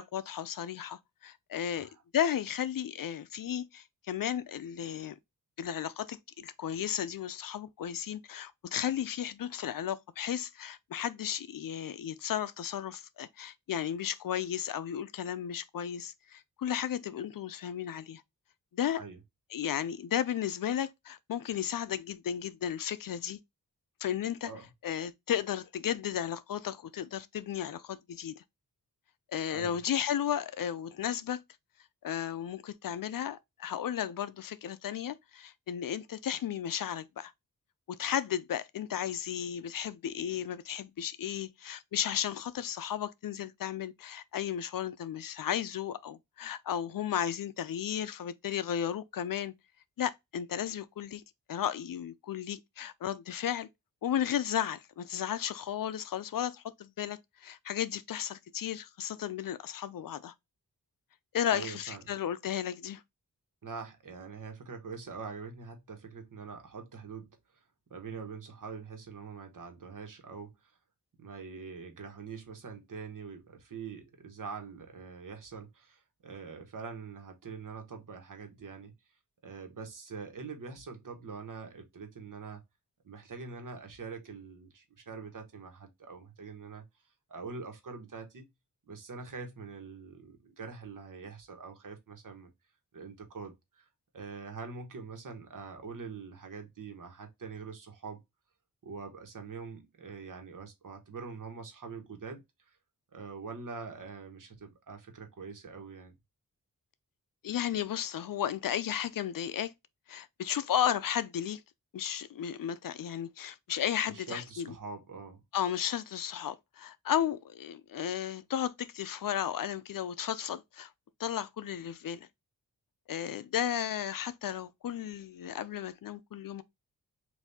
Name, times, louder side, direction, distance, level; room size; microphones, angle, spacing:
voice 1, 0.0-5.2 5.6-18.2 18.7-19.0 19.5-23.4 24.0-24.5 24.8-28.4 29.3-31.4 32.0-37.3 37.9-49.5 50.0-51.2 51.5-53.7 54.0-60.3 61.3-63.0 107.4-109.7 110.1-111.6 111.9-114.7 115.5-120.9 121.2-122.3 123.1-126.6, left 10 dB, 70° left, 0.5 m, -34 dB
voice 2, 29.5-29.8 61.5-62.0 63.6-67.6 67.9-70.7 71.2-79.0 79.4-82.6 83.0-86.8 87.3-88.5 88.9-92.5 92.9-93.9 94.1-98.2 98.8-102.8 103.1-106.1 114.1-115.4, right 5 dB, 60° right, 1.3 m, -44 dB
4.0 x 2.7 x 3.5 m
wide cardioid pair, 95°, 35 cm